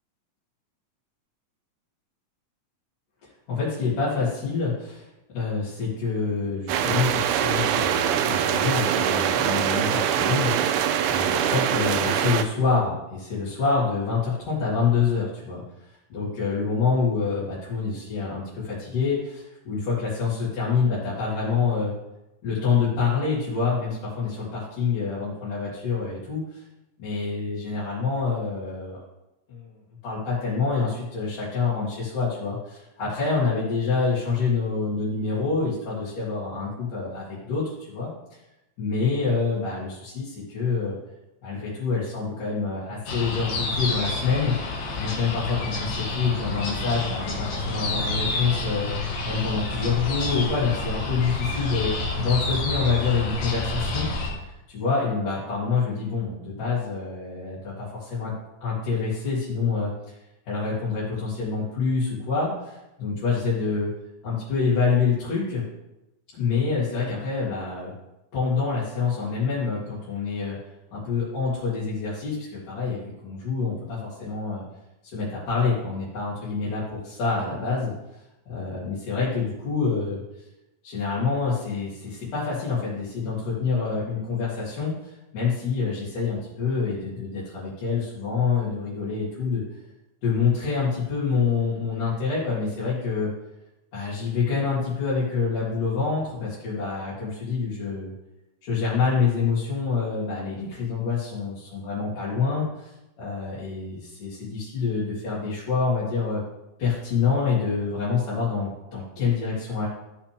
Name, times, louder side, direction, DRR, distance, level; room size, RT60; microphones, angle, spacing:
voice 1, 3.5-5.1 5.3-15.6 16.1-21.9 22.4-26.6 27.0-29.0 29.5-29.7 30.0-38.1 38.8-41.0 41.4-44.5 45.0-48.9 49.2-58.3 58.6-60.2 60.5-63.9 64.2-65.6 66.3-67.9 68.3-70.6 70.9-74.6 75.1-77.9 78.5-80.2 80.8-89.6 90.2-93.3 93.9-98.1 98.6-102.9 103.2-106.4 106.8-109.9, left 5 dB, 70° left, -10 dB, 3.9 m, -26 dB
sound 1, 6.7-12.4, right 9 dB, 80° right, 2.1 m, -23 dB
sound 2, 43.1-54.3, left 2 dB, 90° left, 3.4 m, -29 dB
15.0 x 5.9 x 3.4 m, 0.92 s
omnidirectional pair, 3.9 m